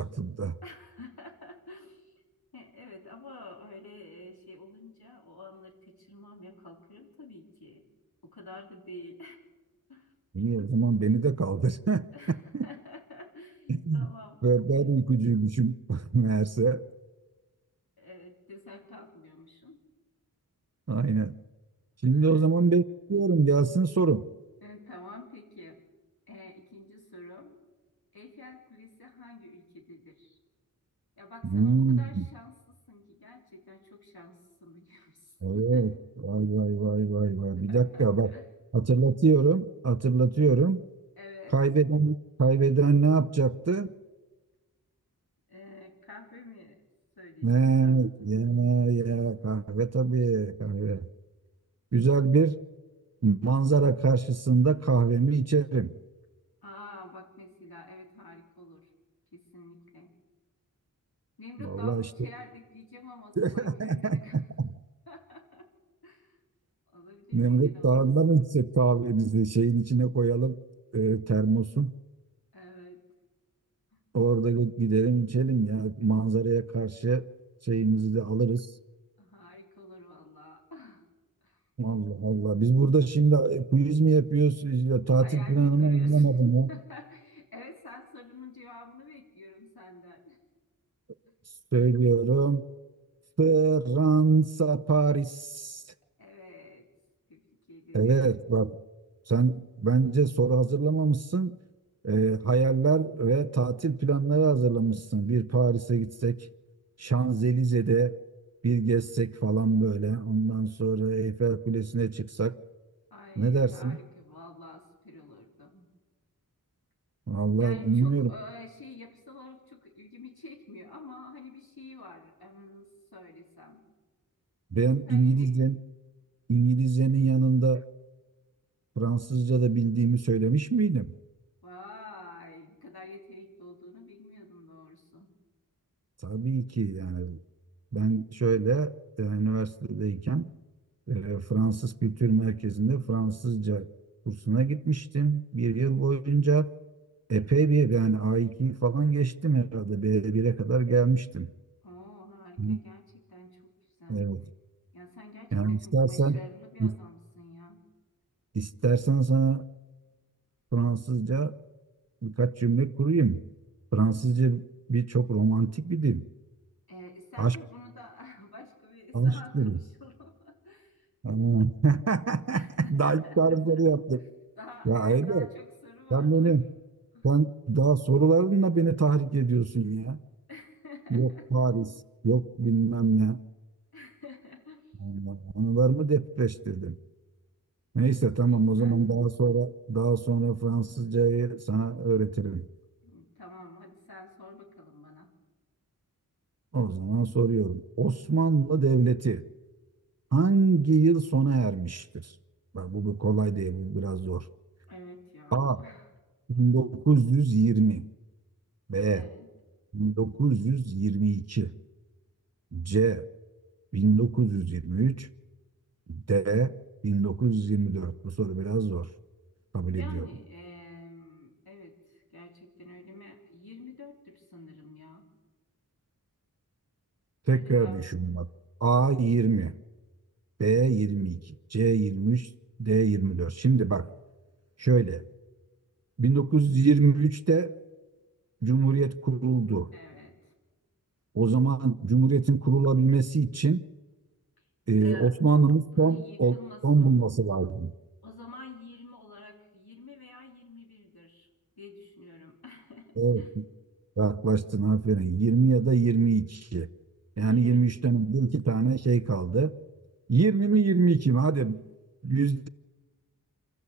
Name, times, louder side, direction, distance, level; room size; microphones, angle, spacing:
voice 1, 0.0-0.5 10.3-12.7 13.7-14.1 14.4-16.8 20.9-21.3 22.0-22.8 23.1-24.2 31.4-32.2 35.4-35.9 36.2-38.3 38.7-40.8 41.5-43.9 47.4-51.1 51.9-52.6 53.2-55.9 61.6-62.1 63.4-64.7 67.3-70.6 70.9-71.9 74.1-77.2 77.7-78.7 81.8-86.7 91.7-92.6 93.4-95.8 97.9-98.7 99.3-101.6 102.0-106.4 107.0-108.1 108.6-112.5 113.4-114.0 117.3-118.3 124.7-125.8 126.5-127.8 129.0-131.1 136.2-137.4 137.9-138.9 139.2-140.5 141.1-143.9 144.3-146.7 147.3-151.5 152.6-152.8 154.1-154.4 155.5-156.4 156.8-156.9 158.5-159.6 160.7-161.5 162.2-163.4 163.9-164.6 164.9-166.2 167.4-167.6 169.1-169.7 171.2-174.2 174.8-175.5 176.1-176.6 177.2-180.2 181.1-181.9 182.2-183.4 185.0-187.0 187.9-192.6 196.7-199.4 200.3-202.0 202.7-204.4 205.5-205.8 206.5-208.0 208.9-209.3 209.9-211.7 212.7-213.2 213.9-215.3 216.1-216.7 217.0-219.1 219.7-220.3 227.5-228.5 228.8-229.7 230.6-231.4 231.7-232.5 232.8-234.1 234.8-235.2 236.2-237.7 238.6-239.9 241.3-243.8 244.9-246.6 246.8-247.9 253.2-253.6 254.2-256.9 257.4-259.7 260.3-261.8 262.2-262.7, right 4 dB, 45° right, 0.7 m, -24 dB
voice 2, 0.6-2.1 2.5-7.8 8.2-9.4 9.9-10.1 12.1-14.4 14.7-14.9 18.0-19.8 22.1-22.5 24.6-25.8 26.3-27.6 28.1-30.4 31.2-35.9 37.7-38.5 41.2-41.6 45.5-46.8 47.2-48.1 56.6-58.9 59.3-60.1 61.4-64.4 65.1-65.7 66.0-66.4 66.9-68.5 72.5-73.0 73.9-74.0 79.2-81.1 81.4-81.6 85.1-86.3 86.7-90.4 91.3-91.4 96.2-96.9 97.3-98.5 113.1-115.9 117.6-123.9 124.8-125.6 131.6-135.3 151.8-154.3 154.9-157.8 166.9-171.1 172.5-173.6 174.6-176.6 177.1-177.3 180.5-181.5 183.9-185.0 188.1-189.0 193.0-195.3 204.9-206.1 209.1-209.5 220.0-225.3 227.5-228.1 239.9-240.5 245.0-245.3 245.9-247.2 248.2-251.5 251.8-253.5 257.4-257.8, left 2 dB, 90° left, 3.5 m, -48 dB
27.0 x 14.0 x 8.2 m
wide cardioid pair, 45°, 36 cm